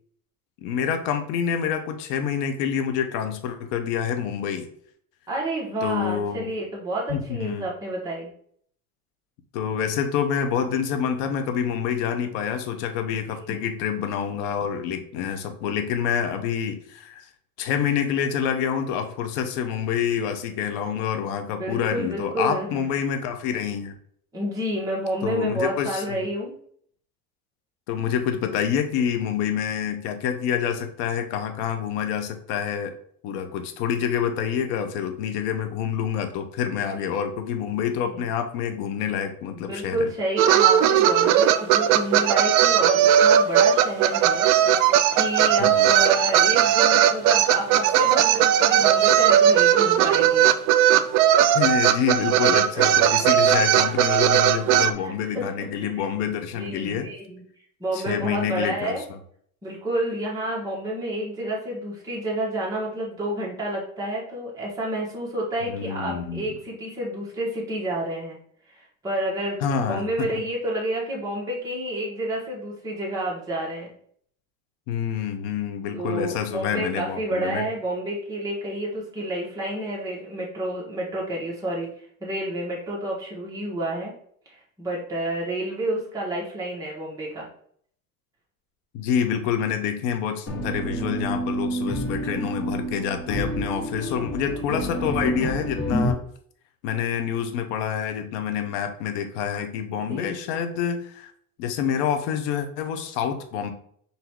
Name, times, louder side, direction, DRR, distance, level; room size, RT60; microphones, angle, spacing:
voice 1, 0.6-4.7 5.8-6.5 7.1-7.6 9.5-17.3 17.6-23.9 25.2-26.2 27.9-32.9 33.2-40.1 45.6-45.9 51.5-57.1 57.9-59.0 65.7-66.6 69.6-70.3 74.9-77.7 88.9-96.2 96.8-101.3 101.6-103.7, left 8 dB, 75° left, 7 dB, 0.9 m, -27 dB
voice 2, 5.3-8.3 13.3-13.6 21.6-22.8 24.3-26.5 36.9-37.0 38.1-38.2 39.6-44.5 45.1-50.5 52.8-52.9 55.0-56.1 56.5-57.4 57.8-59.0 59.6-68.4 68.7-73.9 75.9-81.9 82.2-84.1 84.4-87.5 92.3-92.4 93.9-94.8 100.1-100.4, right 1 dB, 10° right, -5 dB, 1.3 m, -30 dB
sound 1, 40.4-54.9, right 10 dB, 90° right, 0.5 m, -18 dB
sound 2, 90.5-96.1, equal, 30° left, 1.2 m, -29 dB
4.1 x 2.7 x 4.5 m, 0.62 s
cardioid pair, 125°, 41 cm